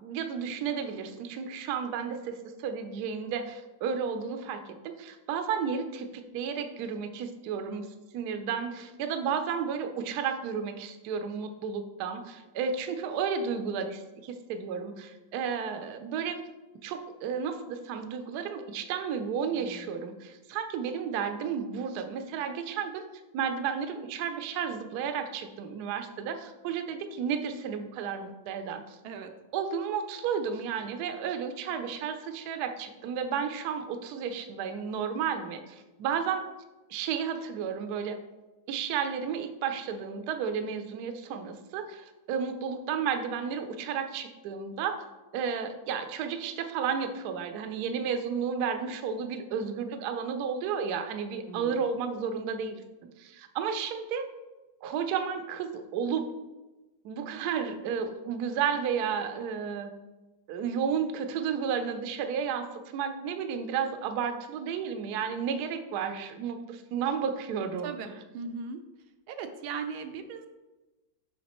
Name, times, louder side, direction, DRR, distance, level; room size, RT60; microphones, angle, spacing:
voice 1, 0.0-16.4 16.8-23.0 23.3-29.0 29.5-36.4 36.9-38.2 38.7-45.0 45.3-52.8 53.2-54.3 54.8-56.3 57.0-59.9 60.5-68.1, right 7 dB, 70° right, 7 dB, 1.0 m, -32 dB
voice 2, 51.5-51.9 67.8-68.8 69.3-70.5, right 5 dB, 90° right, 7 dB, 1.5 m, -38 dB
7.3 x 5.7 x 3.0 m, 1.1 s
omnidirectional pair, 2.2 m